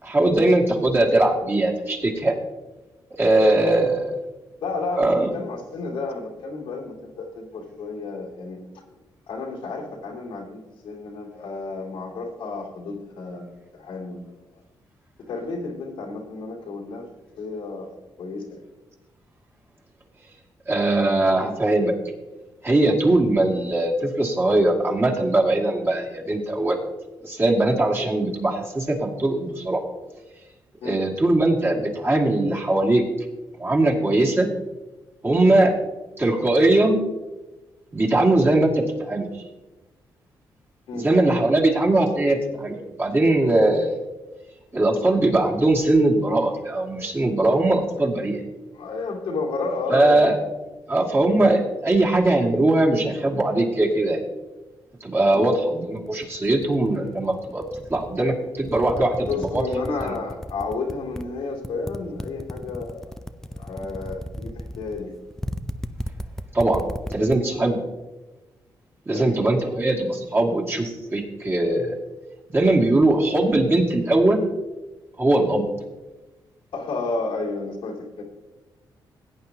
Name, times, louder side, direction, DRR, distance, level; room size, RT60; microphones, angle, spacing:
voice 1, 0.0-2.3 3.2-4.1 5.0-5.3 20.7-21.9 22.6-26.8 27.2-29.8 30.8-33.0 33.6-34.5 35.2-35.7 36.2-37.0 37.9-39.3 41.0-44.0 44.7-48.4 49.9-50.4 50.9-54.2 55.0-59.2 59.5-59.6 60.0-60.1 66.5-67.8 69.1-72.0 72.5-74.5 75.2-75.6, right 2 dB, 25° right, -2 dB, 2.5 m, -20 dB
voice 2, 4.6-8.6 9.3-13.5 13.7-14.2 15.3-17.1 17.4-17.9 18.2-18.6 30.8-31.0 40.9-41.1 48.7-50.3 55.3-55.5 58.9-63.1 63.5-65.1 69.1-69.4 76.7-78.2, left 3 dB, 90° left, -1 dB, 2.5 m, -31 dB
sound 1, 56.0-58.2 58.6-61.2 61.6-67.4, left 1 dB, 5° left, 0.6 m, -34 dB
17.0 x 8.9 x 2.9 m, 1.1 s
cardioid pair, 90°, 9 cm